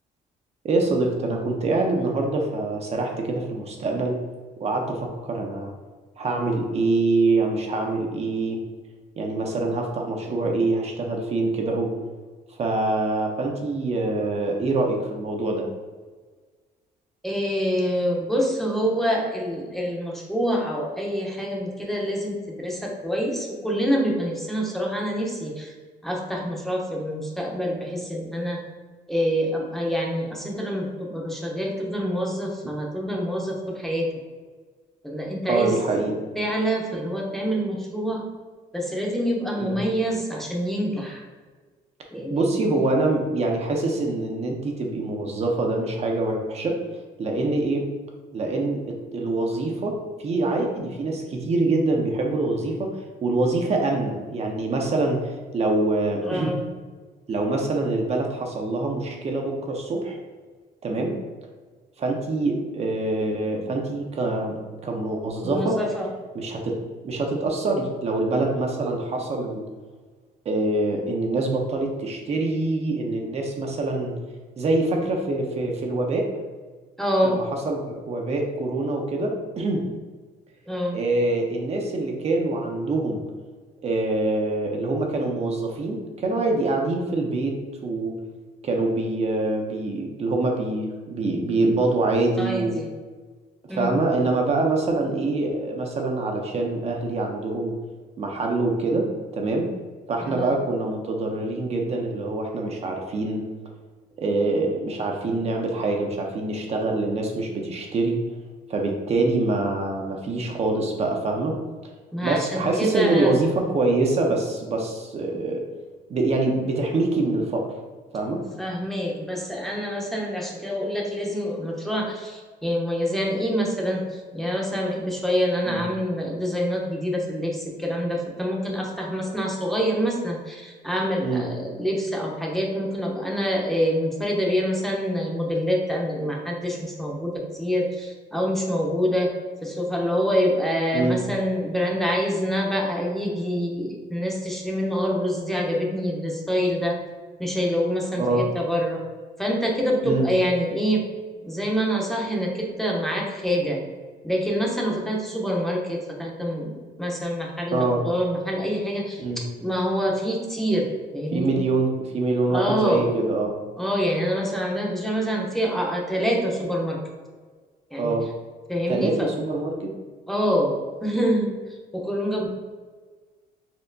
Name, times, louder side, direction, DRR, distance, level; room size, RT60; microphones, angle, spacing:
voice 1, 0.6-4.2 4.6-5.7 6.2-8.6 9.2-11.9 12.5-15.7 35.5-36.1 39.6-39.8 42.3-46.8 47.2-47.8 48.3-49.9 50.2-52.9 53.2-56.5 57.3-60.2 60.8-61.2 62.0-64.6 64.8-65.8 66.3-66.7 67.0-69.6 70.5-74.2 74.6-76.3 77.2-79.8 80.9-83.2 83.8-87.5 87.8-88.2 88.6-92.8 93.7-97.7 98.2-99.7 100.1-103.4 104.2-108.2 108.7-111.6 112.2-115.6 116.1-117.7 118.1-118.4 125.7-125.8 131.2-131.4 140.9-141.2 148.2-148.4 150.1-150.3 157.7-158.0 159.2-159.4 161.3-163.6 168.0-168.3 168.9-169.9, right 2 dB, 40° right, 1 dB, 0.6 m, -25 dB
voice 2, 17.2-25.7 26.0-28.6 29.1-34.1 35.0-35.8 36.4-38.2 38.7-41.2 42.1-42.4 56.2-56.6 65.4-66.1 77.0-77.4 80.7-81.0 92.4-92.9 93.7-94.0 100.2-100.5 112.1-113.3 118.6-139.3 139.6-147.0 147.4-149.0 149.4-151.0 151.4-153.8 154.2-161.6 162.5-163.1 163.8-167.0 167.9-168.2 168.7-169.3 170.3-170.8 171.0-171.5 171.9-172.5, equal, ahead, -2 dB, 0.7 m, -26 dB
4.3 x 2.8 x 2.6 m, 1.4 s
cardioid pair, 110°, 17 cm